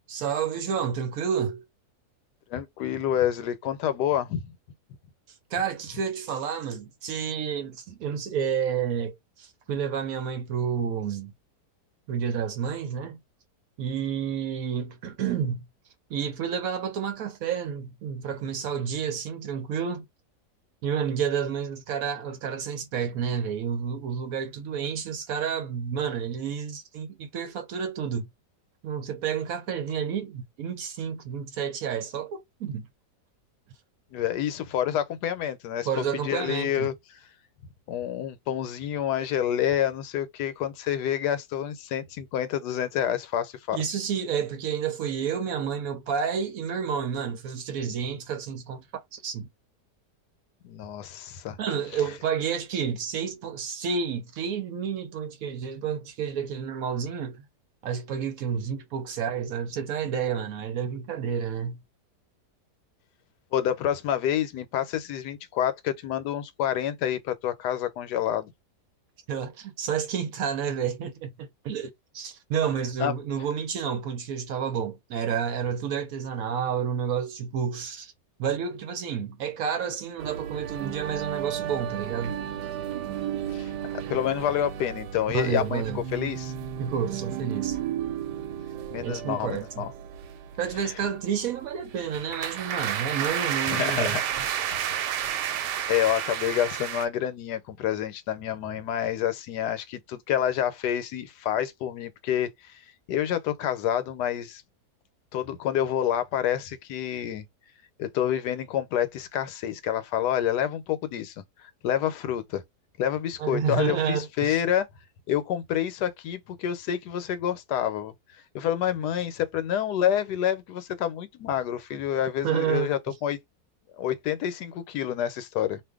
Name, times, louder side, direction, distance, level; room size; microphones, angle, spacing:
voice 1, 0.1-1.6 5.5-11.3 12.1-13.2 13.8-15.7 16.1-20.0 20.8-28.3 28.8-32.8 35.8-36.9 43.7-49.5 51.6-57.4 57.8-61.8 69.3-78.1 78.4-82.4 85.3-86.0 86.8-87.8 89.0-89.9 90.6-94.2 113.4-114.6 122.4-122.9, right 7 dB, 65° right, 0.9 m, -30 dB
voice 2, 2.5-4.4 34.1-36.9 37.9-43.8 50.6-51.6 63.5-68.5 73.0-73.1 83.5-83.7 84.1-86.5 88.9-89.9 93.6-94.2 95.9-102.8 103.1-104.6 105.3-107.5 108.0-111.4 111.8-112.6 113.0-114.9 115.3-123.4 124.0-125.8, left 10 dB, 80° left, 1.2 m, -28 dB
sound 1, 80.2-97.1, right 10 dB, 85° right, 1.2 m, -32 dB
2.5 x 2.5 x 3.4 m
omnidirectional pair, 1.8 m